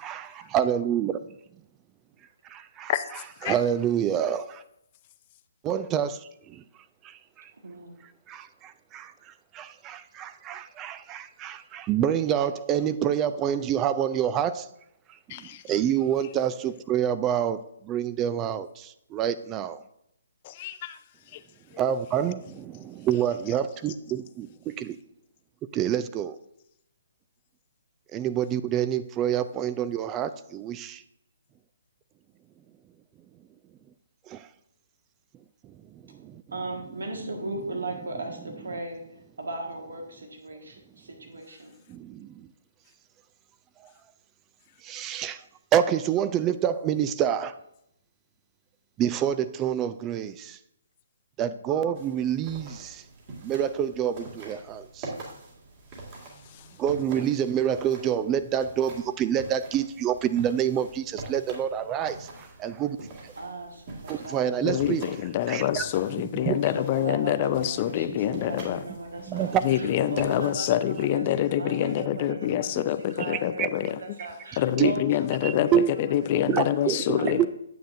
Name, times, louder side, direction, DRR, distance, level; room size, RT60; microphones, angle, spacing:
voice 1, 0.0-1.3 2.5-2.9 3.4-4.6 5.6-6.2 7.1-7.5 8.3-14.7 15.4-19.8 21.8-25.0 25.7-26.4 28.1-31.0 34.3-34.5 35.6-36.4 41.9-42.5 44.8-45.4 45.7-47.6 49.0-50.6 51.4-53.0 53.4-55.1 56.8-62.3 62.6-63.0 64.1-65.0 65.5-65.9 66.5-66.6 69.3-69.6 73.6-73.7 74.8-74.9 75.4-75.9 76.5-77.5, right 9 dB, 20° right, 12 dB, 0.3 m, -27 dB
voice 2, 7.5-8.0 36.5-41.8 63.4-64.6 66.3-77.5, right 2 dB, 75° right, 2 dB, 1.6 m, -38 dB
voice 3, 15.3-15.6 20.4-21.0 21.3-21.4 64.6-68.8 69.6-74.0 74.6-77.5, left 11 dB, 35° left, 12 dB, 0.5 m, -26 dB
sound 1, 51.9-71.1, right 3 dB, 40° right, 2.1 m, -45 dB
9.3 x 7.4 x 2.6 m, 0.78 s
figure-of-eight pair, 135°, 0 cm